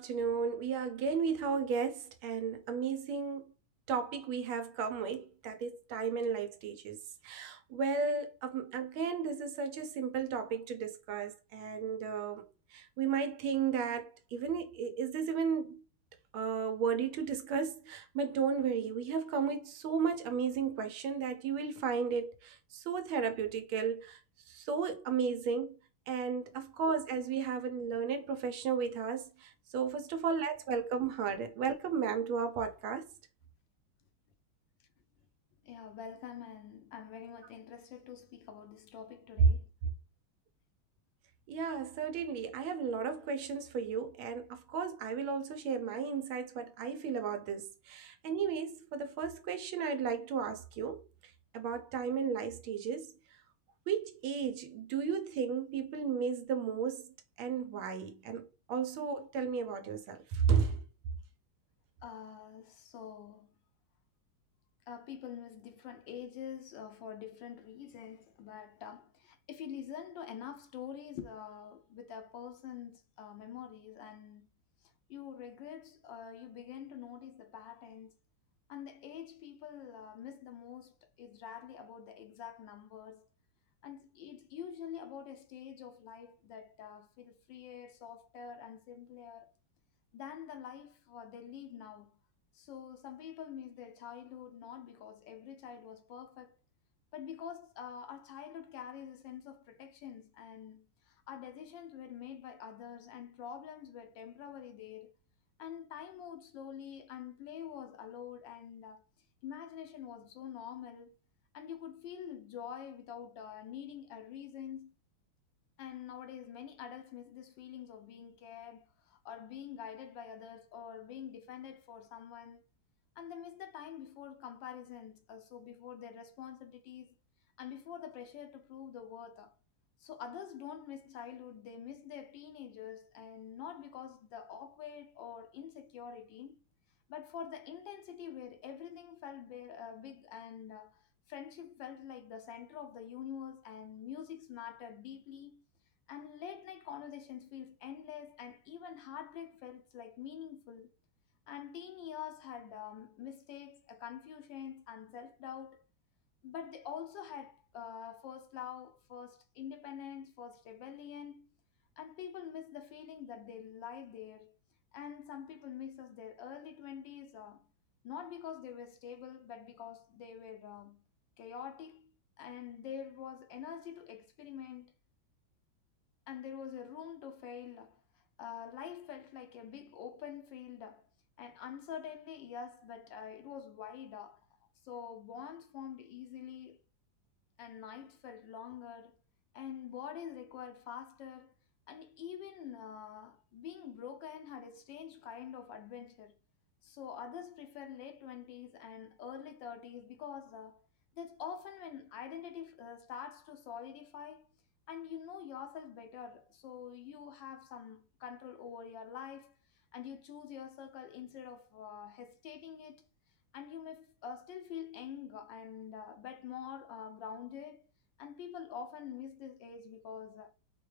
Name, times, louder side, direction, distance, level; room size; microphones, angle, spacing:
voice 1, 0.0-3.4 3.9-7.0 7.2-12.5 12.7-15.8 16.3-24.2 24.5-25.8 26.1-33.0 41.5-51.0 51.5-53.1 53.9-57.1 57.4-60.8, right 6 dB, 90° right, 1.5 m, -34 dB
voice 2, 35.6-39.7 62.0-63.5 64.9-74.5 75.1-78.2 78.7-83.3 83.8-89.5 90.1-92.2 92.5-96.6 97.1-105.1 105.6-109.0 109.4-111.2 111.5-114.9 115.8-122.6 123.2-127.1 127.6-129.5 130.0-136.6 137.1-141.0 141.3-145.5 146.1-150.9 151.5-155.8 156.4-161.5 162.0-164.6 164.9-167.7 168.0-171.0 171.4-174.9 176.3-181.1 181.4-184.4 184.8-186.8 187.6-189.2 189.5-191.5 191.9-196.4 196.8-200.9 201.1-204.5 204.9-209.5 209.9-213.1 213.5-217.8 218.2-220.5, left 9 dB, 75° left, 1.2 m, -46 dB
4.5 x 2.2 x 3.2 m
omnidirectional pair, 2.2 m